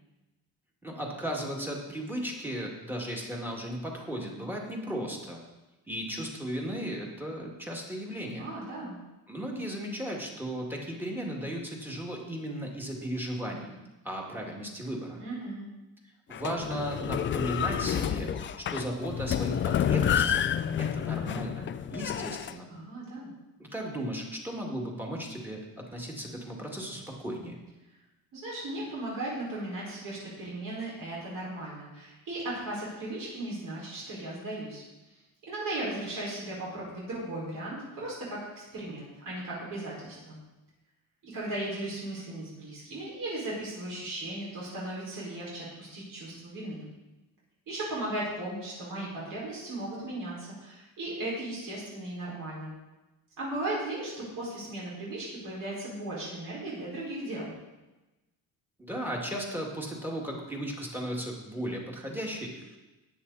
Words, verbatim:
Ну, отказываться от привычки, даже если она уже не подходит, бывает непросто. И чувство вины– это частое явление. Многие замечают, что такие перемены даются тяжело именно из-за переживаний о правильности выбора. Важно напоминать себе, что забота о своих потребностях– это нормально и естественно. Как думаешь, что могло бы помочь тебе относиться к этому процессу спокойнее? Знаешь, мне помогает напоминать себе, что перемены– это нормально. И отказ от привычки не значит, что я сдаюсь. Иногда я разрешаю себе попробовать другой вариант, просто как эксперимент, а не как обязательство. И когда я делюсь мыслями с близкими или записываю ощущения, то становится легче отпустить чувство вины. Еще помогает помнить, что мои потребности могут меняться, и это естественно и нормально. А бывает ли, что после смены привычки появляется больше энергии для других дел? Да, часто после того, как привычка становится более подходящей,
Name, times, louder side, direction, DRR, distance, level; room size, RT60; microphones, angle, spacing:
voice 1, 0.8-5.4 5.9-8.5 9.3-13.8 14.0-15.2 16.3-18.3 18.7-20.5 20.8-22.7 23.6-27.6 58.8-62.8, equal, 5° right, -1 dB, 2.2 m, -35 dB
voice 2, 8.4-9.0 15.2-15.7 22.7-23.3 28.3-34.8 35.4-40.4 41.2-46.9 47.7-52.7 53.4-57.5, right 1 dB, 65° right, -6 dB, 5.3 m, -36 dB
sound 1, 16.3-22.5, left 9 dB, 35° left, 0.4 m, -29 dB
14.5 x 10.0 x 4.2 m, 1.1 s
cardioid pair, 160°, 35 cm